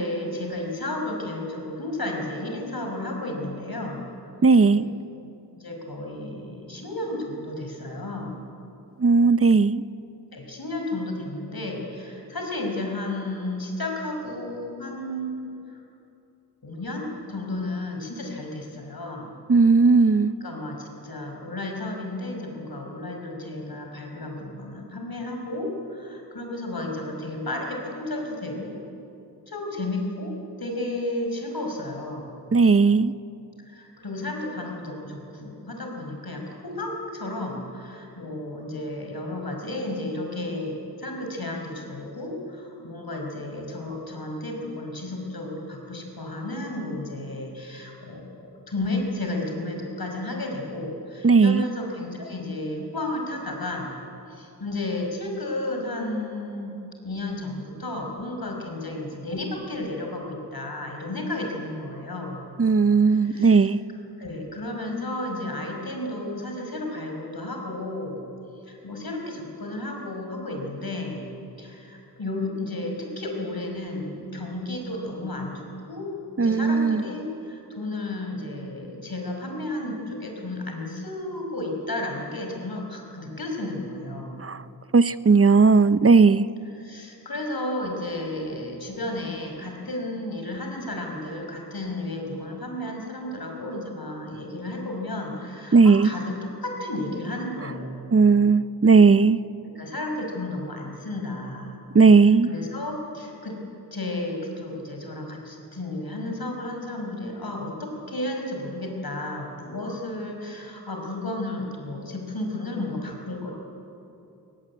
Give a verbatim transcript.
네, 제가 이 사업을 계속 혼자 인제 일 인 사업을 하고 있는데요. 네. 이제 거의 십 년 정도 됐어요. 어 네. 네, 십 년 정도 됐는데 사실 인제 한 시작하고 한 오 년 정도는 진짜 잘 됐어요. 음. 그러니까 막 진짜 온라인 사업인데 이제 뭔가 온라인으로 제가 발굴한 물건을 판매하고 그러면서 막 이제 뭐 되게 빠르게 성장도 되고 엄청 재밌고 되게 즐거웠어요. 네. 그리고 사람들 반응도 너무 좋고 하다 보니까 약간 호황처럼 뭐 인제 여러 가지 인제 이렇게 사람들 제안도 들어오고 뭔가 인제 저 저한테 물건을 지속적으로 받고 싶어 하는 뭐 인제 어 도매 제가 이제 도매도까지 하게 되고 네. 이러면서 굉장히 이제 호황을 타다가 인제 최근 한 이 년 전부터 뭔가 굉장히 인제 '내리막길을 내려가고 있다.' 이런 생각이 드는 거예요. 음 네. 네. 그러면서 인제 아이템도 사실 새로 발굴도 하고 뭐 새롭게 접근을 하고, 하고 있는데 요 인제 특히 올해는 경기도 너무 안 좋고 인제 음. 사람들이 돈을 인제 제가 판매하는 쪽에 돈을 안 쓰고 있다라는 게 정말 확 느껴지는 거예요. 그러시군요. 네. 그래서 인제 주변에 같은 일을 하는 사람들 같은 류의 물건을 판매하는 사람들하고 인제 막 얘기를 해 보면 막 네. 다들 똑같은 얘기를 하는 거예요. 음 네. 그러니까 "사람들이 돈을 너무 안 쓴다." 네. 그래서 그 제 그쪽 이제 저랑 같은 류에 하는 사업을 하는 사람들이 "아 어떻게 해야 될지 모르겠다. 무엇을 아 물건을 또 뭐 제품군을 뭔가 바꿀 것"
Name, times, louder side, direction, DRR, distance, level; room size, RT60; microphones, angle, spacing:
voice 1, 0.0-4.1 4.7-4.8 5.5-8.4 10.3-15.8 16.6-19.3 20.4-28.7 29.5-32.4 33.7-53.9 54.3-56.8 57.0-62.5 63.0-63.7 64.2-68.3 68.6-71.3 71.6-84.4 86.7-98.2 99.8-101.8 102.4-103.6 103.9-113.5, left 1 dB, 65° left, 2 dB, 5.2 m, -33 dB
voice 2, 4.4-4.8 9.0-9.8 19.5-20.3 32.5-33.1 51.2-51.6 62.6-63.8 76.4-77.0 84.4-84.6 84.9-86.5 95.7-96.1 98.1-99.4 101.9-102.5, right 4 dB, 35° right, 15 dB, 0.6 m, -16 dB
23.5 x 18.0 x 9.7 m, 2.7 s
wide cardioid pair, 75°, 39 cm